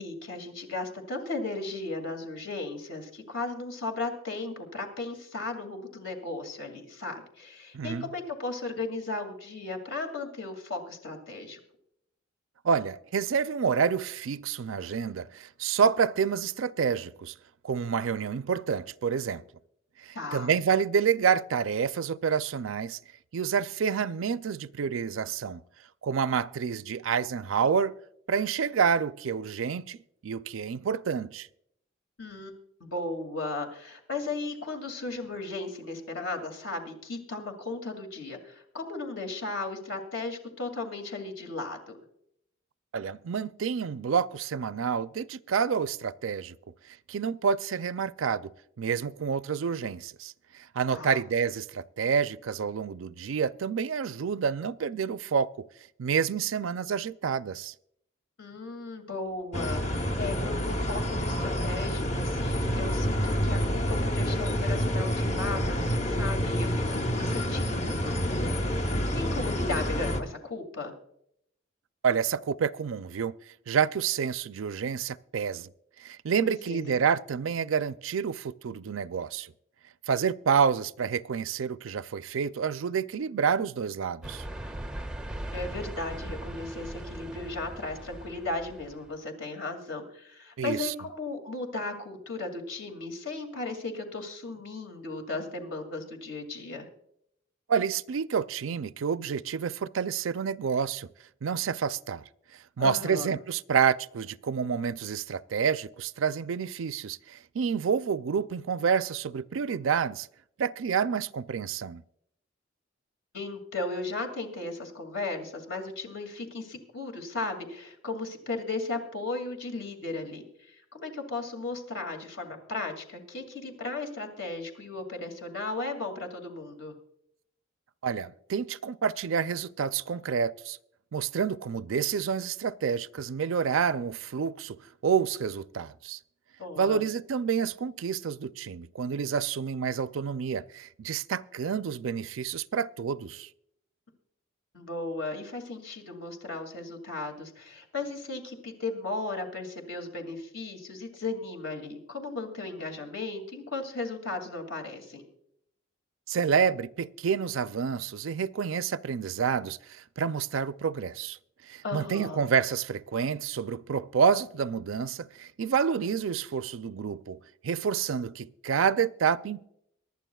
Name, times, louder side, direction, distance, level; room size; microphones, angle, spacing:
voice 1, 0.0-11.6 20.1-20.5 32.2-32.5 32.8-42.0 50.9-51.2 58.4-70.9 76.4-76.9 85.5-96.9 102.8-103.3 113.3-126.9 136.6-137.0 144.7-155.2 161.8-162.5, left 3 dB, 70° left, 2.3 m, -36 dB
voice 2, 7.7-8.1 12.6-17.3 17.6-19.4 20.0-23.0 23.3-25.6 26.0-27.9 28.3-30.0 30.2-31.5 42.9-46.6 47.1-48.5 48.8-50.3 50.7-55.7 56.0-57.7 72.0-73.3 73.7-75.7 76.0-79.5 80.1-84.4 90.6-90.9 97.7-101.1 101.4-102.2 102.8-110.3 110.6-112.0 128.0-130.8 131.1-136.2 136.8-143.5 156.3-161.4 161.7-167.4 167.6-169.7, right 6 dB, 80° right, 0.4 m, -28 dB
sound 1, 59.5-70.2, equal, 35° left, 1.0 m, -28 dB
sound 2, 84.2-89.1, right 1 dB, 5° right, 0.5 m, -39 dB
23.5 x 11.5 x 2.3 m
head